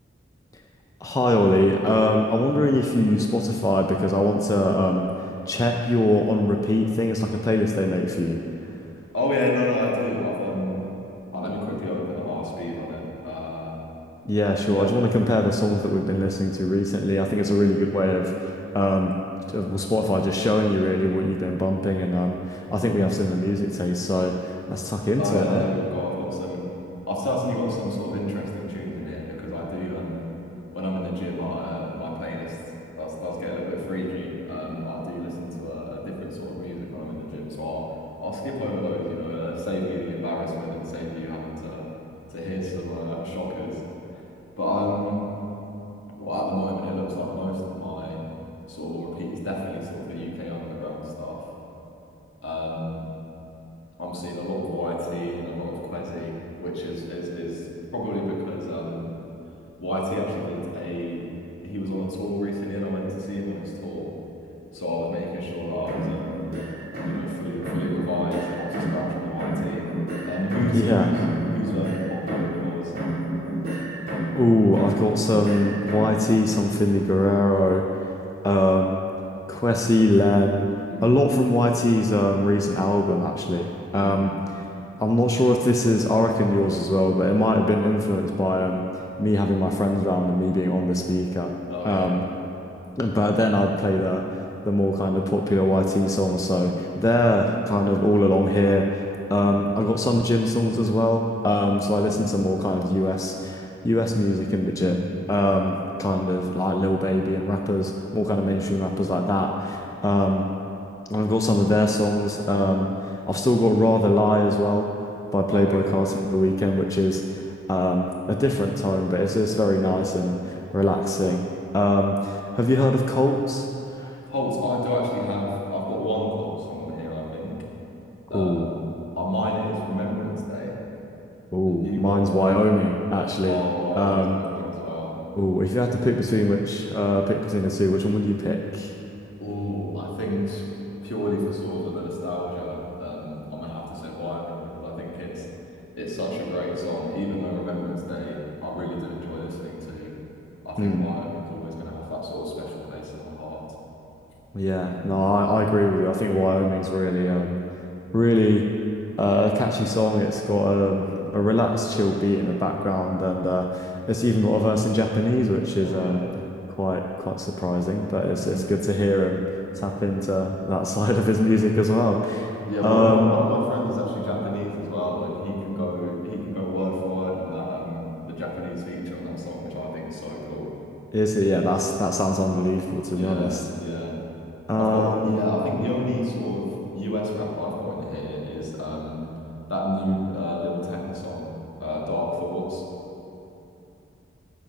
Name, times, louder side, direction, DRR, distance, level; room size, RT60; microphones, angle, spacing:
voice 1, 1.0-8.4 14.3-19.1 19.5-25.7 70.7-71.1 74.3-78.1 78.4-79.0 79.5-80.7 81.0-84.3 84.6-84.7 85.0-88.8 89.2-91.5 91.8-92.2 93.0-94.2 94.7-105.0 105.3-110.4 111.1-114.9 115.3-121.4 121.7-123.7 123.9-124.1 128.3-128.7 131.5-133.6 134.0-134.4 135.4-139.0 150.8-151.1 154.5-157.6 158.1-158.6 159.2-161.0 161.3-166.2 166.8-169.4 169.7-172.5 172.8-173.3 181.1-183.6 184.7-185.3, left 1 dB, 15° left, 2 dB, 0.4 m, -22 dB
voice 2, 9.1-10.9 11.3-13.7 14.7-14.9 22.8-23.1 25.2-26.6 27.1-30.3 30.7-32.6 33.0-37.8 38.2-41.8 42.3-43.8 44.6-45.2 46.2-48.3 48.7-51.4 52.4-53.1 54.0-57.7 57.9-59.2 59.8-61.3 61.6-64.1 64.7-66.5 67.0-69.8 70.3-72.9 80.9-81.1 83.9-84.3 91.7-92.1 96.5-96.8 102.0-102.3 104.8-105.2 108.3-108.7 115.5-116.0 124.2-127.6 128.3-128.8 129.2-130.8 131.7-132.6 133.4-135.1 139.4-140.6 141.0-145.4 145.9-150.1 150.6-153.6 154.8-155.1 161.0-161.3 165.8-166.3 168.4-168.7 172.7-180.7 183.1-184.1 184.8-186.7 186.9-189.3 189.7-191.5 191.8-192.8, left 1 dB, 75° left, -2 dB, 1.7 m, -29 dB
sound 1, 65.8-67.3 67.6-69.1 69.4-72.7 72.9-74.5 74.7-76.2, right 1 dB, 50° right, 2.4 m, -29 dB
8.9 x 7.4 x 5.8 m, 2.9 s
head